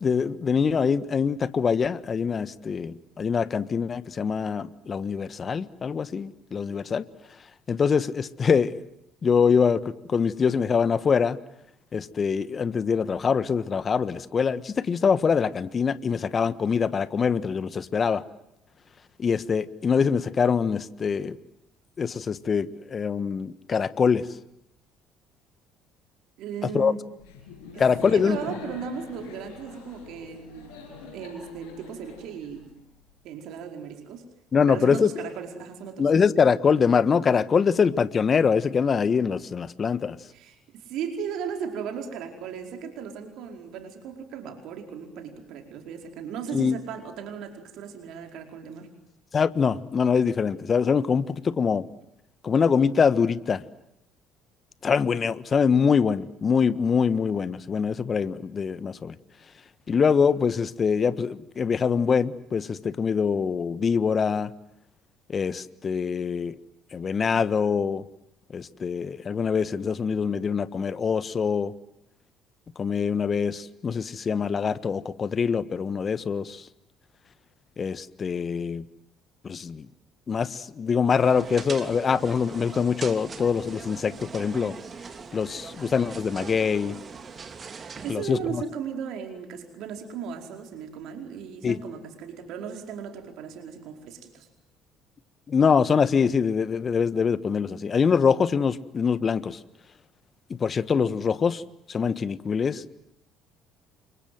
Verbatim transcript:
De, de niño, ahí, ahí en Tacubaya hay una, este, hay una cantina que se llama La Universal, algo así, La Universal. Entonces, este, yo iba co- con mis tíos y me dejaban afuera, este, antes de ir a trabajar, o regresar de trabajar o de la escuela. El chiste es que yo estaba fuera de la cantina y me sacaban comida para comer mientras yo los esperaba. Y este, y una vez me sacaron, este, esos, este, em, caracoles. ¿Has Mm, probado sí, he caracoles? probado, pero nada más los grandes, así como que en este, tipo ceviche y ensaladas de mariscos. No, no, Pero pero son ese otros es, caracoles, ajá, son no, otros. ese es caracol de mar, no, caracol es el panteonero, ese que anda ahí en los, en las plantas. Sí, he tenido ganas de probar los caracoles. Sé que te los dan con, bueno, así como creo que al vapor y con un palito para que los vayas sacando. No sé si Y, sepan o tengan una textura similar al caracol de mar. ¿sabe? No, no, no, es diferente, ¿sabes? Saben como un poquito como, como una gomita durita. Saben bueno, saben muy bueno, muy, muy, muy buenos. Bueno, eso por ahí de más joven. Y luego, pues, este, ya pues, he viajado un buen, pues, este, he comido víbora, este, venado, este, alguna vez en Estados Unidos me dieron a comer oso, comí una vez, no sé si se llama lagarto o cocodrilo, pero uno de esos, este, pues, más, digo, más raro que eso, a ver, ah, por ejemplo, me gustan mucho todos los, los insectos, por ejemplo, los gusanos de maguey, Esos los, los, los he comido en, cas- bueno, así como asados en el comal y saben sí. como a cascarita, pero no sé si tengan otra preparación así como fresquitos. No, son así, sí, de- de- de- debes, debes de ponerlos así. Hay unos rojos y unos, y unos blancos. Y por cierto, los rojos se llaman chinicuiles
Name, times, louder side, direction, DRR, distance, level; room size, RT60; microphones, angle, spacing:
voice 1, 0.0-7.1 7.7-8.7 9.2-11.4 11.9-18.2 19.2-21.4 22.0-24.3 26.7-26.9 27.8-28.4 34.5-35.1 36.0-40.2 46.5-46.8 49.3-51.9 52.4-53.6 54.8-59.1 59.9-64.5 65.3-66.6 66.9-68.0 68.5-71.7 72.8-76.7 77.8-78.9 79.4-79.9 80.3-84.7 85.3-87.0 88.1-88.6 91.6-91.8 95.5-99.6 100.5-102.9, left 6 dB, 40° left, 15 dB, 1.5 m, -24 dB
voice 2, 26.4-27.0 27.7-27.8 28.1-30.7 31.1-32.7 33.2-34.3 34.7-36.1 40.3-48.9 88.0-94.5, right 7 dB, 65° right, 4 dB, 4.9 m, -36 dB
Laughter, 27.2-33.0, left 5 dB, 75° left, 7.6 m, -44 dB
sound 1, 81.2-88.1, right 5 dB, 35° right, 3.2 m, -41 dB
29.5 x 25.5 x 7.8 m, 0.81 s
hypercardioid pair, 55°, 0 cm